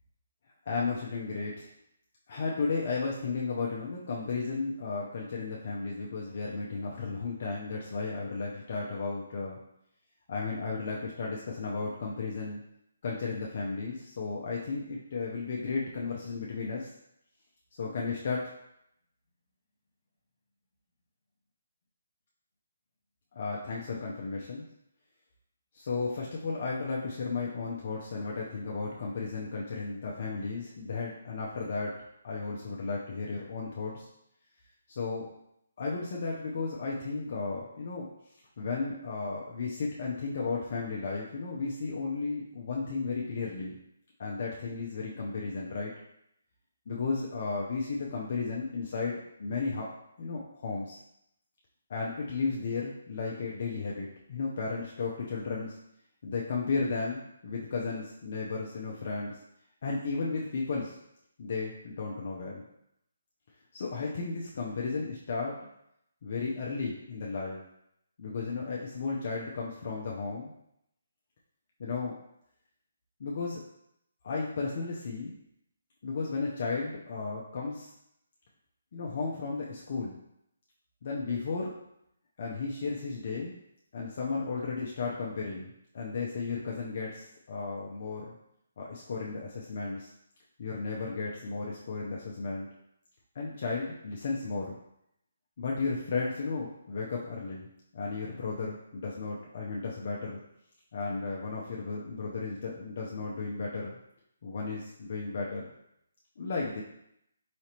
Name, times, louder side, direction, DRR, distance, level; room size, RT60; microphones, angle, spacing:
voice 1, 0.7-1.7 2.3-9.6 10.3-12.6 13.0-16.9 17.8-18.5 23.3-24.6 25.7-31.9 32.2-34.1 34.9-35.3 35.8-38.1 38.6-43.7 44.2-45.9 46.9-49.9 50.2-51.0 51.9-55.8 56.2-59.4 59.8-60.9 61.4-62.6 63.7-65.6 66.2-67.6 68.2-70.5 71.8-72.1 73.2-73.6 74.2-75.3 76.0-77.9 78.9-80.2 81.0-81.7 82.4-83.5 83.9-85.7 85.9-88.4 88.8-90.1 90.6-92.7 93.3-94.7 95.6-97.7 97.9-100.4 100.9-104.0 104.4-105.7 106.4-106.8, left 4 dB, 40° left, -3 dB, 0.6 m, -34 dB
4.9 x 3.1 x 2.8 m, 0.77 s
hypercardioid pair, 170°, 0 cm